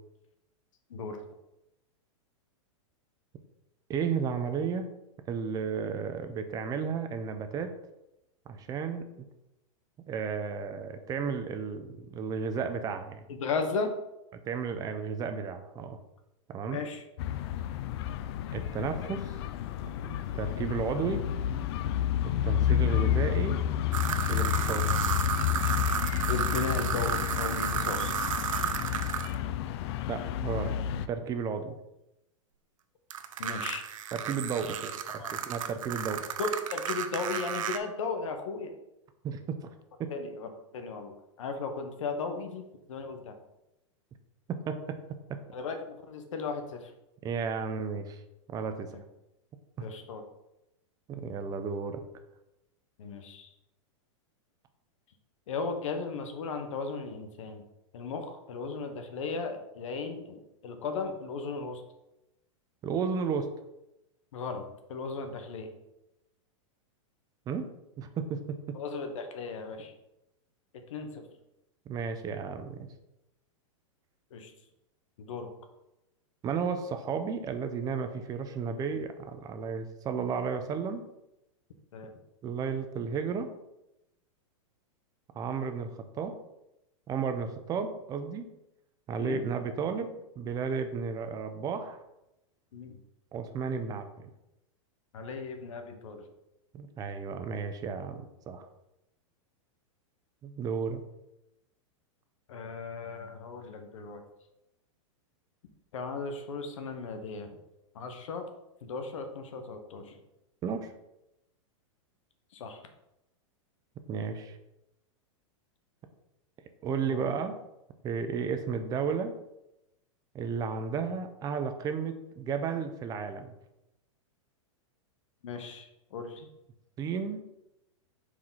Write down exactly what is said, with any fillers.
دور. ايه العملية اللي بتعملها النباتات عشان آه تعمل ال- الغذاء بتاعها، يعني تتغذى. تعمل الغذاء بتاعها؟ اه تمام. ماشي. التنفس، التركيب العضوي، التمثيل الغذائي، الامتصاص. البناء الضوئي أو الامتصاص. لا، هو التركيب العضوي، ماشي. التركيب الضوئي كده، اسمها التركيب الضوئي. شوف التركيب الضوئي يعني البناء الضوئي يا اخويا. تاني تاني والله، عارف لو كنت فيها ضوئي دي كنت زماني قلتها. خلي بالك المفروض ستيل واحد صفر. يا عم ماشي، ولا تزعل. قشطة. يلا دورك. ماشي. ايه هو الجهاز المسؤول عن توازن الإنسان؟ المخ، الأذن الداخلية، العين، القدم، الأذن الوسطى. الأذن الوسطى. غلط، الأذن الداخلية. هم؟ الأذن الداخلية يا باشا. اتنين صفر. ماشي يا عم ماشي. قشطة. دورك. من هو الصحابي الذي نام في فراش النبي عليه صلى الله عليه وسلم تمام. ليلة الهجرة؟ عمرو بن الخطاب، عمر بن الخطاب قصدي، علي بن أبي طالب، بلال بن رباح، عثمان بن عفان. علي بن أبي طالب. أيوة ماشي يا عم صح. دور. أه هقول لك دلوقتي. كم عدد شهور السنة الميلادية؟ عشرة، حداشر، اتناشر، تلاتاشر. اتناشر. صح. ماشي. قول لي بقى ايه إيه اسم الدولة اللي عندها أعلى قمة جبل في العالم؟ ماشي قول لي. الصين،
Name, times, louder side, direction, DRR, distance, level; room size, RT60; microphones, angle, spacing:
voice 1, 3.9-4.9 5.3-7.7 8.5-9.1 10.1-13.3 14.4-16.0 16.5-16.8 18.5-19.3 20.0-21.2 22.2-23.6 24.3-24.9 29.5-29.6 30.1-30.8 31.1-31.8 34.1-36.2 39.2-39.7 40.0-40.1 44.5-45.0 47.2-48.2 48.5-48.9 49.8-49.9 51.1-52.0 62.8-63.5 67.5-67.7 68.0-68.6 71.9-72.9 76.4-81.0 82.4-83.5 85.4-86.4 87.1-88.5 89.1-90.1 90.4-92.0 93.3-94.3 96.7-98.7 100.4-101.0 110.6-110.9 114.1-114.5 116.8-117.6 118.0-119.3 120.3-123.5 127.0-127.4, right 6 dB, 20° right, 8 dB, 0.6 m, -33 dB
voice 2, 13.3-13.9 16.7-17.0 26.3-28.2 33.4-33.8 34.7-34.8 35.1-35.4 36.4-38.7 40.1-40.5 40.7-43.4 45.5-46.9 48.9-49.0 49.8-50.2 53.0-53.5 55.5-57.6 57.9-61.8 64.3-65.7 68.7-69.9 70.9-71.2 74.3-74.5 75.2-75.5 81.9-82.1 89.2-89.5 92.7-92.9 95.1-96.2 102.5-104.2 105.9-107.5 107.9-108.5 108.8-110.2 112.5-112.8 117.1-117.3 125.4-126.5, left 4 dB, 75° left, 6 dB, 1.2 m, -36 dB
sound 1, 17.2-31.1, left 11 dB, 55° left, 0.4 m, -30 dB
sound 2, 23.9-29.4 33.1-37.8, right 9 dB, 85° right, 0.6 m, -33 dB
4.8 x 3.8 x 5.6 m, 0.90 s
hypercardioid pair, 140°, 17 cm